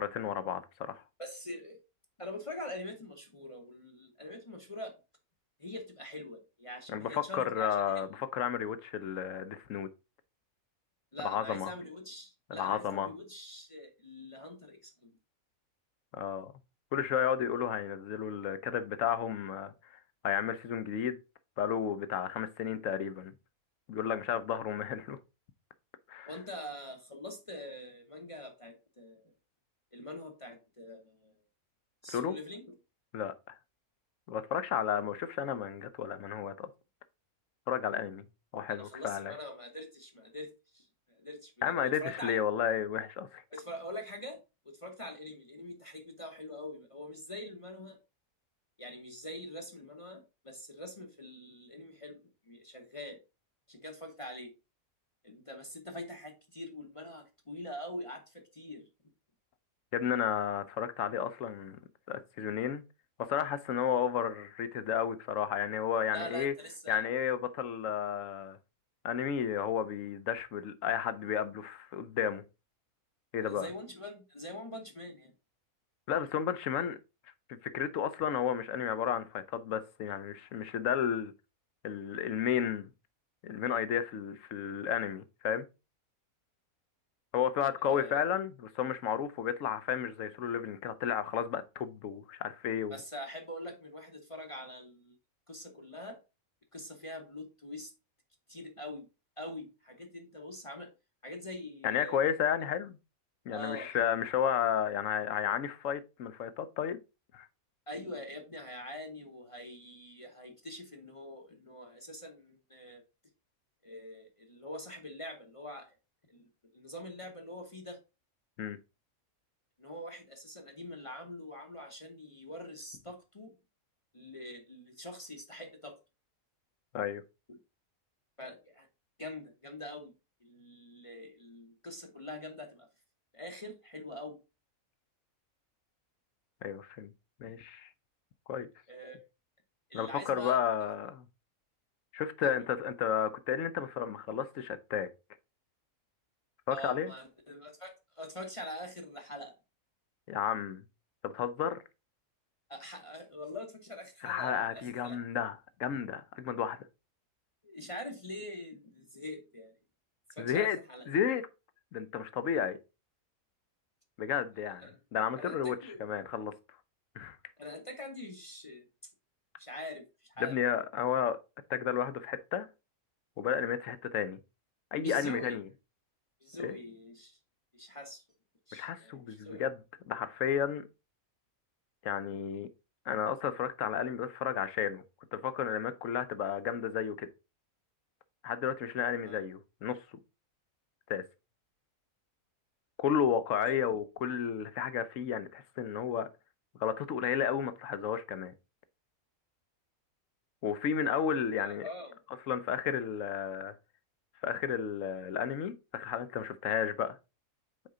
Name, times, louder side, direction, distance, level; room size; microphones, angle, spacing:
voice 1, 0.0-1.0 6.9-9.9 11.2-11.7 12.5-13.1 16.1-16.5 16.9-19.7 20.2-21.2 21.6-23.3 23.9-25.2 26.1-26.3 32.1-32.4 33.1-33.6 34.3-36.7 37.7-38.2 38.5-39.3 41.6-43.4 59.9-61.8 62.1-62.8 63.2-66.5 66.9-68.6 69.0-72.4 73.3-73.7 76.1-77.0 77.5-81.3 81.8-82.9 83.4-85.7 87.3-93.0 101.8-103.0 103.5-107.0 107.3-107.5 118.6-118.8 126.9-127.2 136.6-137.1 137.4-137.9 138.5-138.7 139.9-141.2 142.1-145.1 146.7-147.1 150.3-150.8 151.2-151.8 154.2-156.8 160.4-160.8 161.1-161.5 161.9-162.8 164.2-164.9 165.1-166.5 167.2-167.4 170.4-171.4 171.7-172.7 173.4-174.4 174.9-175.6 176.6-176.8 178.7-179.7 180.1-180.9 182.0-182.7 183.1-185.0 185.3-187.3 188.4-190.0 191.1-191.2 193.0-196.3 196.8-198.5 200.6-201.9 202.5-203.7 204.4-207.2, left 9 dB, 65° left, 1.0 m, -32 dB
voice 2, 1.2-1.8 2.2-5.0 5.6-8.0 11.1-15.1 26.3-29.3 29.9-31.4 32.0-32.7 38.7-42.4 43.5-44.4 44.6-48.0 48.8-53.2 53.7-54.5 55.2-58.9 66.1-67.1 73.4-75.3 87.9-88.2 92.9-95.2 95.5-96.2 96.7-97.9 98.5-99.1 99.4-100.9 101.2-102.2 103.5-104.0 107.9-113.0 113.8-115.9 116.3-118.0 119.8-123.6 124.1-126.0 127.5-127.6 128.4-128.9 129.2-130.1 130.4-132.9 133.3-134.4 138.9-139.2 139.9-140.6 142.4-142.6 146.7-149.5 152.7-155.2 157.6-159.7 160.3-161.2 164.8-165.0 165.4-166.0 167.6-168.9 169.6-170.6 175.0-175.6 176.4-177.4 177.7-178.2 178.7-179.7 189.2-189.4 193.6-193.8 201.6-202.2, left 1 dB, 25° left, 0.8 m, -44 dB
6.5 x 4.5 x 3.7 m
omnidirectional pair, 1.5 m